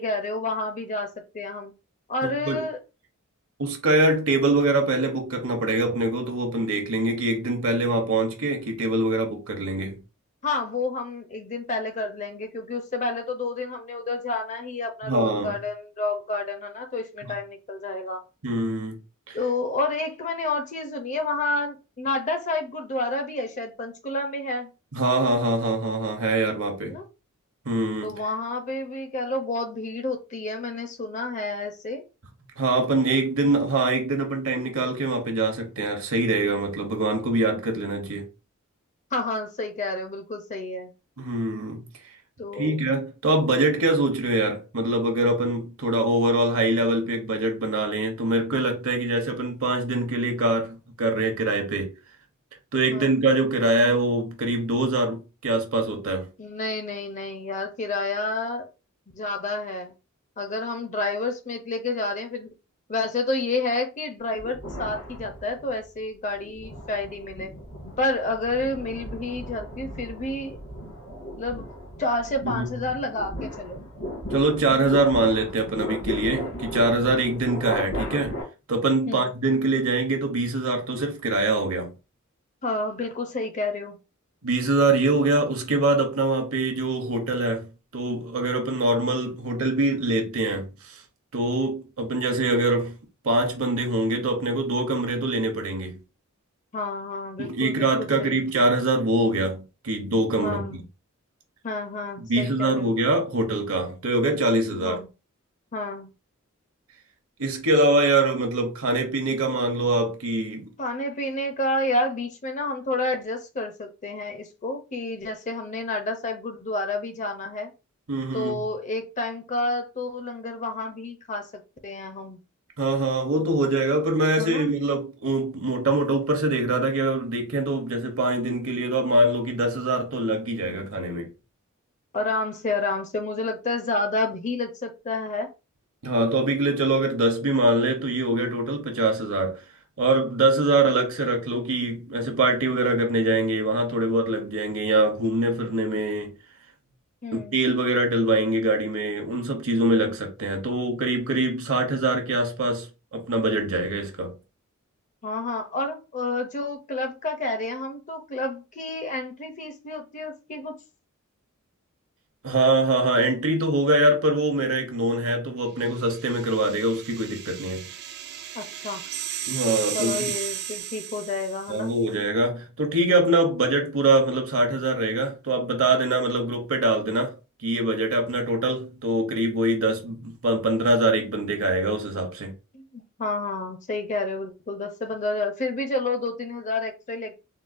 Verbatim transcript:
कह रहे हो वहां भी जा सकते हैं हम। तो और कोई उसका यार टेबल वगैरह पहले बुक करना पड़ेगा अपने को, तो वो अपन देख लेंगे कि एक दिन पहले वहां पहुंच के कि टेबल वगैरह बुक कर लेंगे। हाँ, वो हम एक दिन पहले कर लेंगे, क्योंकि उससे पहले तो दो दिन हमने उधर जाना ही है, अपना रोज हाँ। गार्डन रॉक गार्डन है ना, तो इसमें टाइम निकल जाएगा। हम्म। तो और एक मैंने और चीज सुनी है वहां, नाडा साहिब गुरुद्वारा भी है शायद, पंचकुला में है हाँ हाँ हाँ हाँ हाँ हाँ, है यार वहाँ पे। है ना। तो हम्म। वहां पे भी कह लो बहुत भीड़ होती है, मैंने सुना है ऐसे। हाँ अपन एक दिन, हाँ एक दिन अपन टाइम निकाल के वहां पे जा सकते हैं यार, सही रहेगा, मतलब भगवान को भी याद कर लेना चाहिए। हाँ हाँ, सही कह रहे हो, बिल्कुल सही है। हम्म। तो ठीक है। तो आप बजट क्या सोच रहे हो यार, मतलब अगर अपन थोड़ा ओवरऑल हाई लेवल पे एक बजट बना लें, तो मेरे को लगता है कि जैसे अपन पाँच दिन के लिए कार कर रहे हैं किराए पे, तो एक दिन हाँ, का जो किराया है वो करीब दो हजार के आसपास होता है। नहीं नहीं नहीं यार, किराया ज्यादा है। अगर हम ड्राइवर समेत लेके जा रहे हैं फिर, वैसे तो ये है कि ड्राइवर साथ ही जाता है तो ऐसे गाड़ी शायद ही मिले, पर अगर मिल भी जाती फिर भी मतलब चार से पांच हम्म। हजार लगा के चलो। चलो चार हजार मान लेते हैं अपन अभी के लिए, कि चार हजार एक दिन का है, ठीक है। तो अपन हम्म। पाँच दिन के लिए जाएंगे तो बीस हजार तो सिर्फ किराया हो गया। हाँ, बिल्कुल सही कह रहे हो। बीस हजार ये हो गया। उसके बाद अपना वहाँ पे जो होटल है, तो अगर अपन नॉर्मल होटल भी लेते हैं, तो अपन जैसे अगर पांच बंदे होंगे तो अपने को दो कमरे तो लेने पड़ेंगे। हाँ हाँ, बिल्कुल एक रात बिल्कुल का सही। करीब चार हजार वो हो गया, कि दो कमरों हाँ की। हाँ हाँ, बीस सही कह हजार रहे हो हो। गया होटल का, तो ये हो गया हाँ चालीस हजार। हाँ। इसके अलावा यार मतलब खाने पीने का मान लो आपकी। खाने पीने का यार बीच में ना हम थोड़ा एडजस्ट कर सकते हैं इसको, कि जैसे हमने नाडा साहिब गुरुद्वारा भी जाना है, हम्म तो हम्म। एक टाइम का तो लंगर वहां भी खा सकते हैं हम। हाँ हाँ वो तो हो जाएगा, पर मैं है ऐसे ना। मतलब मोटा मोटा ऊपर से देख रहा था कि अगर देखें तो जैसे पाँच दिन के लिए तो आप मान लो कि दस हजार तो लग ही जाएगा खाने में। आराम से आराम से, मुझे लगता है ज्यादा भी लग सकता है। हाँ तो अभी के लिए चलो अगर दस भी मान ले तो ये हो गया टोटल पचास हजार। और दस हजार अलग से रख लो कि ऐसे पार्टी वगैरह करने जाएंगे वहां थोड़े बहुत लग जाएंगे, या घूमने फिरने में हम्म। तेल वगैरह डलवाएंगे गाड़ी में, उन सब चीजों में लग सकते हैं, तो करीब करीब साठ हजार के आसपास अपना बजट जाएगा इसका। हाँ हाँ, और अ, जो क्लब का कह रहे हैं हम, तो क्लब की एंट्री फीस भी होती है उसकी कुछ। हाँ हाँ हाँ, एंट्री तो होगा यार, पर वो मेरा एक नोन है तो वो अपने को सस्ते में करवा देगा, उसकी कोई दिक्कत नहीं है। अच्छा, हाँ तो चलो ये फिर ठीक हो जाएगा है हाँ, ना। वो हो जाएगा। तो ठीक है, अपना बजट पूरा मतलब साठ हजार रहेगा, तो आप बता देना मतलब ग्रुप पे डाल देना कि ये बजट है अपना टोटल, तो करीब वही दस पंद्रह हजार एक बंदे का आएगा उस हिसाब से। हाँ हाँ, सही कह रहे हो, बिल्कुल दस से पंद्रह हजार, फिर भी चलो दो तीन हजार एक्स्ट्रा ही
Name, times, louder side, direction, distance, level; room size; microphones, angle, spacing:
voice 1, 0.0-1.7 2.1-2.8 10.4-18.2 19.3-24.7 26.8-27.1 28.0-32.0 39.1-40.9 42.4-42.8 52.9-53.3 56.4-58.7 59.1-59.9 60.4-62.5 62.9-67.5 68.0-70.6 71.3-71.7 72.0-73.8 79.1-79.3 82.6-84.0 96.7-98.5 100.4-100.8 101.6-102.9 104.8-105.1 105.7-106.1 110.8-117.7 118.3-121.5 121.8-122.4 124.4-124.7 132.1-135.5 147.2-147.5 155.2-160.7 168.6-169.0 169.9-171.9 182.7-187.3, left 2 dB, 35° left, 0.6 m, -29 dB
voice 2, 2.2-2.7 3.6-10.0 15.0-15.6 17.2-17.3 18.4-19.0 19.3-19.4 24.9-27.0 27.7-28.1 32.6-38.3 41.2-41.9 42.6-51.9 52.7-56.3 72.4-72.8 74.3-78.4 78.7-81.9 84.4-91.0 91.3-92.9 93.2-96.0 97.4-100.8 102.2-105.0 107.4-110.7 118.1-118.6 122.8-131.3 136.0-139.6 140.0-146.3 147.3-154.4 162.4-167.8 169.5-170.3 171.7-177.4 177.6-182.5, right 2 dB, 70° right, 0.8 m, -24 dB
sound 1, 64.4-65.8 66.3-78.4, equal, 70° left, 1.5 m, -35 dB
sound 2, 166.0-171.9, right 11 dB, 50° right, 0.3 m, -34 dB
3.7 x 2.2 x 2.5 m
head